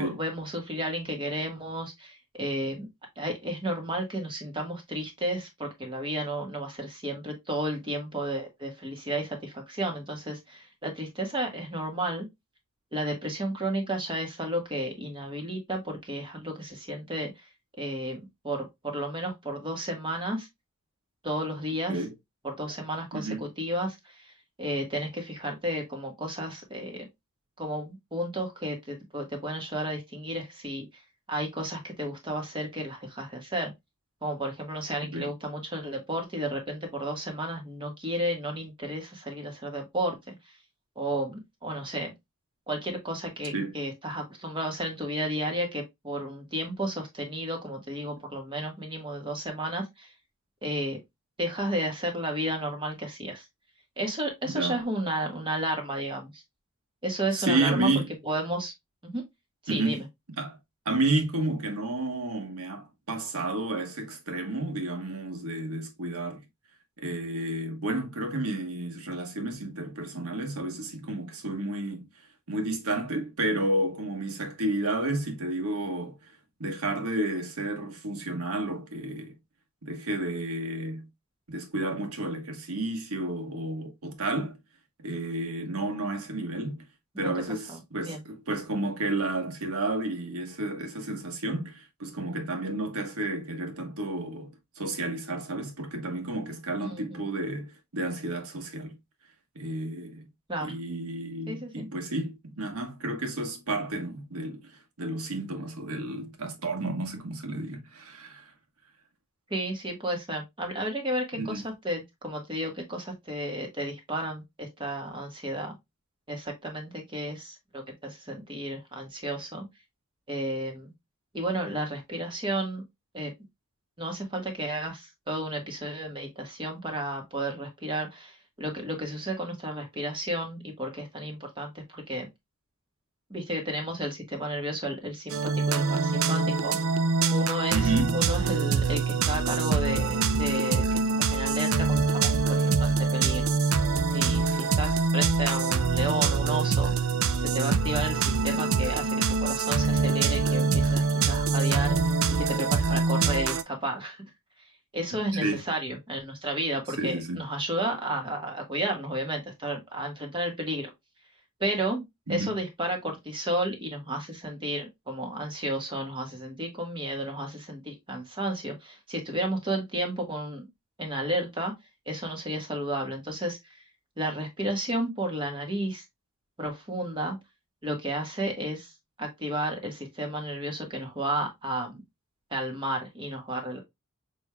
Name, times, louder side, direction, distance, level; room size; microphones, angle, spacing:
voice 1, 0.0-2.9 3.2-12.3 12.9-17.4 17.8-20.5 21.2-22.0 22.4-24.3 24.6-27.1 27.6-30.8 31.3-33.7 34.2-40.3 40.9-42.1 42.7-50.1 50.6-51.0 51.4-53.4 54.0-56.4 57.0-57.9 58.2-58.7 59.0-59.2 59.6-60.0 87.1-87.3 87.7-88.2 96.8-97.3 100.5-100.7 101.5-101.9 109.5-115.7 116.3-119.7 120.3-120.9 121.3-122.8 123.1-123.3 124.0-132.3 133.3-136.8 137.3-143.5 144.1-146.9 147.4-154.3 154.9-160.9 161.6-162.0 162.3-170.7 171.0-171.7 172.1-173.7 174.2-176.0 176.6-177.4 177.8-178.9 179.2-182.0 182.5-183.8, right 1 dB, 20° right, 1.4 m, -32 dB
voice 2, 23.1-23.5 35.1-35.3 43.5-43.8 54.5-54.8 57.3-58.1 59.7-60.0 60.3-60.6 60.8-66.4 67.0-72.1 72.5-76.3 76.6-79.3 79.8-81.1 81.5-84.6 85.0-86.8 87.2-99.0 99.5-100.2 100.6-108.5 111.4-111.6 137.7-138.2 155.3-155.6 157.0-157.4 162.3-162.5, right 2 dB, 90° right, 1.4 m, -31 dB
sound 1, 135.3-153.6, right 4 dB, 70° right, 0.5 m, -25 dB
6.6 x 3.2 x 2.2 m
head